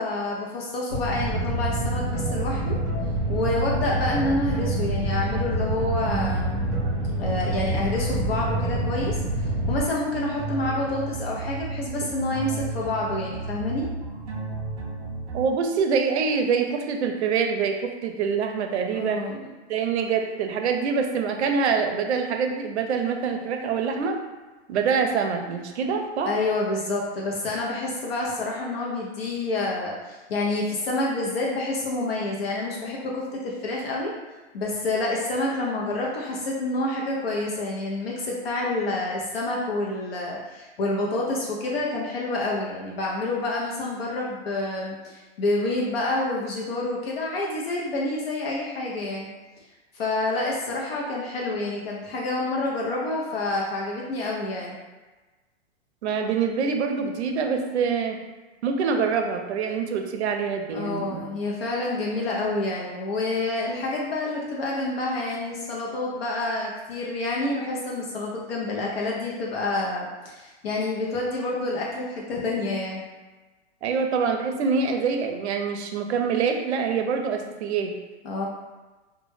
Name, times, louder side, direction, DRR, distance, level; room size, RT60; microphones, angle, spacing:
voice 1, 0.0-2.8 3.3-6.7 7.2-13.9 18.9-19.4 26.2-34.1 34.5-49.3 49.9-54.8 60.7-73.0 78.2-78.5, left 2 dB, 60° left, -3 dB, 0.5 m, -28 dB
sound 1, 0.9-9.8, right 1 dB, 85° left, 1.0 m, -27 dB
sound 2, 2.0-15.4, right 3 dB, 35° right, 0.6 m, -33 dB
voice 2, 15.3-19.2 19.7-24.2 24.7-26.3 56.0-58.2 58.6-61.3 73.8-77.9, right 5 dB, 80° right, 4 dB, 0.5 m, -25 dB
2.1 x 2.1 x 3.1 m, 1.2 s
hypercardioid pair, 170°, 33 cm